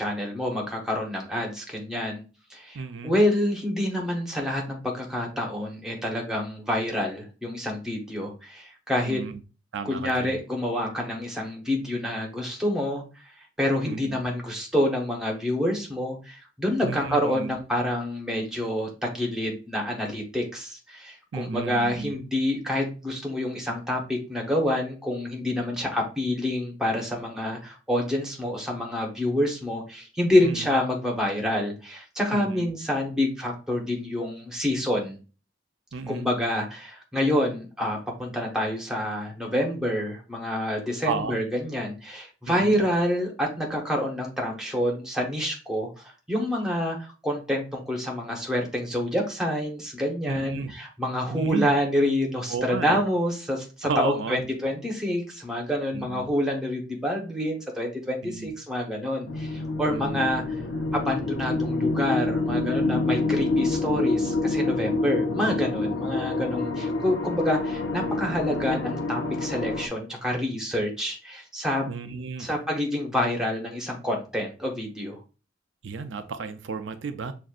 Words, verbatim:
channel mo, magkakaroon ng ads, ganyan. Mm. Well, hindi naman sa lahat ng pagkakataon, eh, talagang viral yung isang video. Kahit Hmm, tama ka diyan. kunyari gumawa ka ng isang video na gusto mo, pero hindi Mm. naman gusto ng mga viewers mo, dun nagkakaroon Mm. ng parang medyo tagilid na analytics. Kumbaga Mm. hindi kahit gusto mo yung isang topic na gawan, kung hindi naman siya appealing para sa mga audience mo o sa mga viewers mo, hindi rin Mm. siya magva-viral. Tsaka Mm. minsan big factor din yung season. Mm. Kumbaga ngayon, ah, papunta na tayo sa November, mga Oo. December, ganyan. Mm. Viral at nagkakaroon ng traction sa niche ko yung mga content tungkol sa mga swerteng zodiac signs, ganyan. Mm. Mga Hmm, hula ni oo nga 'no. Nostradamus sa sa Oo, taong oo. twenty twenty-six, mga gano'n. Mga Mm. hula ni Rudy Baldwin sa twenty Mm. twenty-six, mga gano'n. Or mga abandonadong lugar, mga gano'n na may creepy stories kasi November, mga gano'n. Mga gano'ng ku kumbaga napakahalaga ng topic selection tsaka research sa Hmm. sa pagiging viral ng isang content o video. 'Yan, napaka-informative, ah.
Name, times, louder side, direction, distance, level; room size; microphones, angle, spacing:
voice 1, 0.0-2.2 2.5-9.2 9.8-35.2 36.1-60.6 60.9-71.8 72.4-75.2, left 1 dB, 5° right, 0.9 m, -27 dB
voice 2, 2.7-3.1 9.0-9.4 9.7-10.4 13.9-14.2 16.8-17.5 21.3-22.1 30.4-30.5 32.3-32.7 35.9-36.3 41.0-41.4 42.5-42.8 50.3-50.7 51.3-51.7 52.5-53.0 53.8-54.5 55.9-56.3 58.2-58.5 59.9-60.3 65.5-65.6 71.9-72.5 75.8-77.3, right 5 dB, 85° right, 0.5 m, -33 dB
sound 1, 59.3-69.9, left 2 dB, 85° left, 0.6 m, -27 dB
6.1 x 2.6 x 2.4 m
head